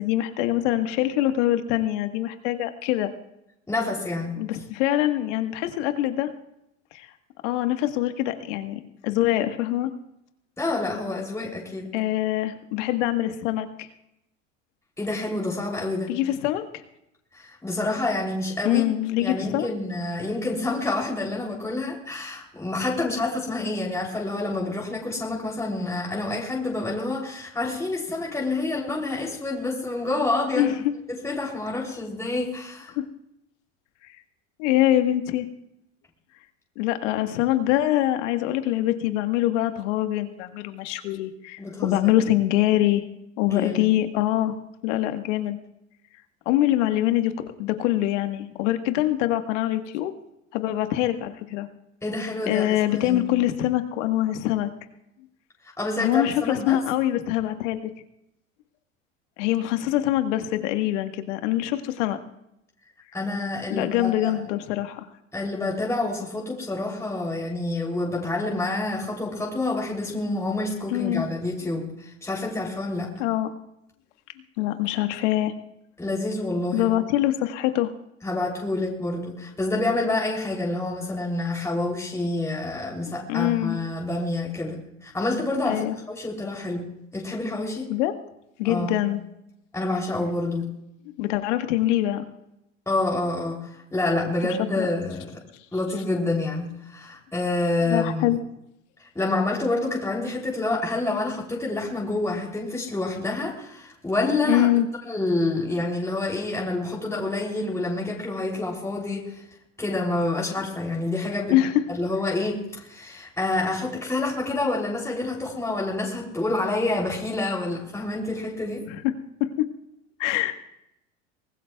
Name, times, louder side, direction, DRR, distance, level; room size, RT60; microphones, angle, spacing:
voice 1, 0.0-3.1 4.3-6.3 6.9-7.1 7.4-9.9 11.9-13.9 16.1-16.6 18.6-19.7 30.6-30.9 32.9-33.0 34.1-34.2 34.6-35.5 36.8-43.0 43.4-44.6 44.8-45.6 46.4-47.3 47.6-50.1 50.5-51.7 52.5-54.7 56.0-57.9 59.4-62.2 63.7-65.0 70.9-71.2 73.2-73.5 74.6-75.5 76.7-77.9 83.3-83.8 85.6-86.0 87.9-88.1 88.6-89.2 91.2-92.2 94.7-94.9 97.8-98.4 104.4-104.9 111.5-111.8 118.9-119.1 119.4-119.6 120.2-120.5, left 14 dB, 65° left, 7 dB, 1.6 m, -24 dB
voice 2, 3.7-4.4 10.6-11.9 15.0-16.1 17.3-18.8 19.2-30.7 31.1-33.0 41.6-42.0 43.5-43.9 52.0-53.2 55.8-56.8 63.1-64.4 65.3-73.2 76.0-76.9 78.2-87.9 88.6-89.0 89.7-90.7 92.9-95.4 95.7-98.4 99.0-104.7 105.0-109.4 109.8-111.6 111.9-118.8, left 2 dB, 5° left, -3 dB, 3.2 m, -28 dB
24.0 x 18.5 x 2.4 m, 0.84 s
hypercardioid pair, 95°, 39 cm